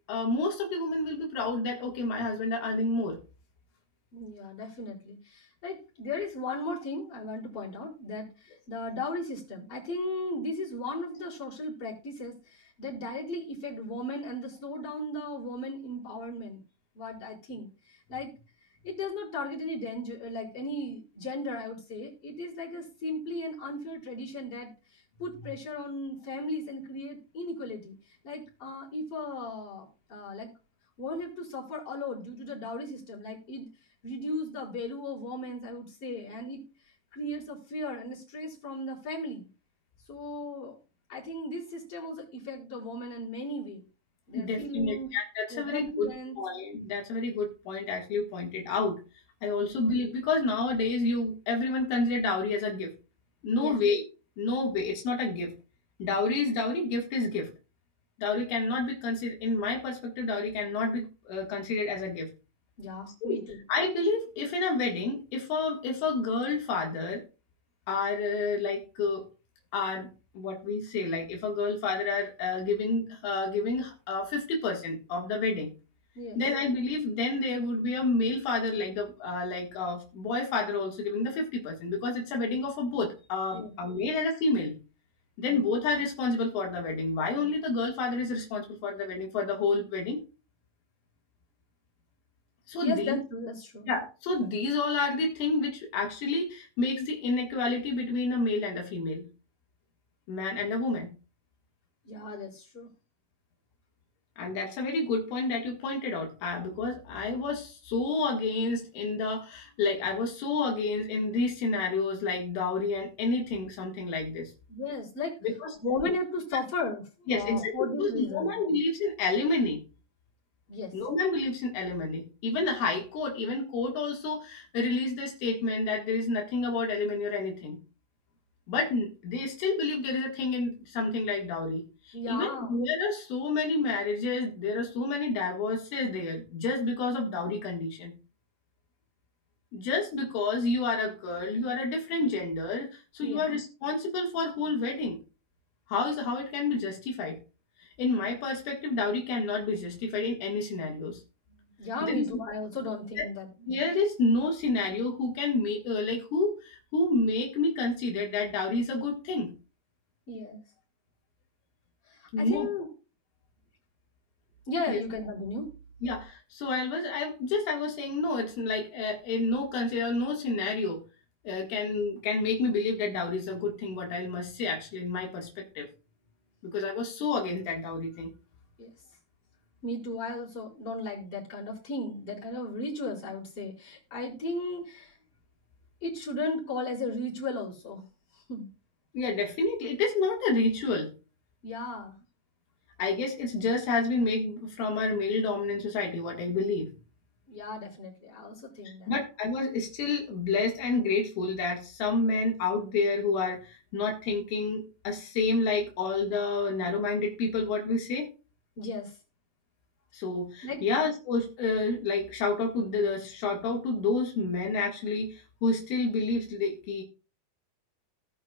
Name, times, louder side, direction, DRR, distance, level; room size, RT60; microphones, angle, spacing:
voice 1, 0.1-3.2 44.3-46.1 46.4-49.0 49.4-52.9 53.4-54.0 54.4-55.5 56.0-57.5 58.2-62.3 63.2-63.4 63.7-67.2 67.9-69.2 69.7-70.1 70.4-75.7 76.4-84.8 85.4-90.2 92.7-93.2 93.9-99.3 100.3-101.1 104.4-114.5 115.4-115.8 116.5-116.6 117.3-119.8 120.9-127.8 128.7-138.2 139.7-145.2 145.9-147.4 147.8-151.2 152.1-152.3 153.2-153.3 153.7-159.5 162.3-162.7 164.9-165.0 166.0-171.0 171.5-175.9 176.6-178.3 189.1-191.1 193.0-196.9 198.8-208.3 210.1-217.0, left 3 dB, 80° left, 0 dB, 4.3 m, -29 dB
voice 2, 4.1-16.6 17.0-18.3 18.8-27.9 28.2-30.5 31.0-33.7 34.0-36.6 37.1-39.5 40.1-40.8 41.1-43.8 44.3-45.1 45.5-46.4 49.6-49.7 53.5-53.8 62.8-63.6 76.2-76.4 83.5-83.7 92.8-93.9 102.0-102.9 114.7-115.4 115.8-118.6 120.7-120.9 132.1-132.8 143.2-143.4 151.5-153.7 160.3-160.6 162.1-162.9 164.7-165.7 178.8-178.9 179.8-185.2 186.0-188.1 188.3-188.7 191.6-192.2 197.5-199.1 208.8-209.2 210.6-210.8, left 2 dB, 30° left, -6 dB, 5.3 m, -36 dB
19.0 x 6.3 x 2.3 m, 0.32 s
omnidirectional pair, 5.6 m